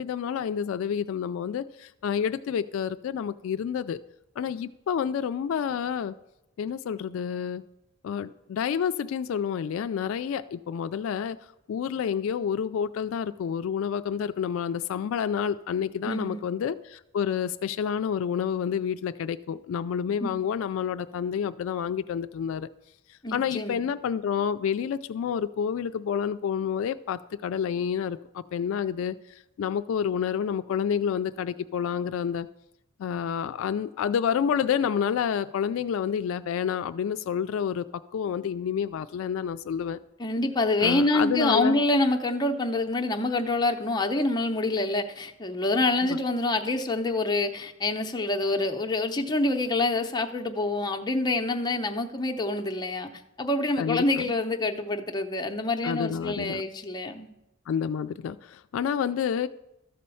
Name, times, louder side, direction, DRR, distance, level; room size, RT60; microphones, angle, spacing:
voice 1, 0.0-4.0 4.4-6.2 6.6-7.6 8.0-11.4 11.7-22.7 23.1-32.5 33.0-40.0 40.8-41.8 53.8-54.3 55.8-56.6 57.7-59.5, left 7 dB, 70° left, 12 dB, 0.3 m, -29 dB
voice 2, 16.0-16.4 20.2-20.3 23.2-23.8 40.2-53.1 53.4-57.3, left 2 dB, 20° left, 4 dB, 0.6 m, -26 dB
12.5 x 4.2 x 6.9 m, 0.90 s
head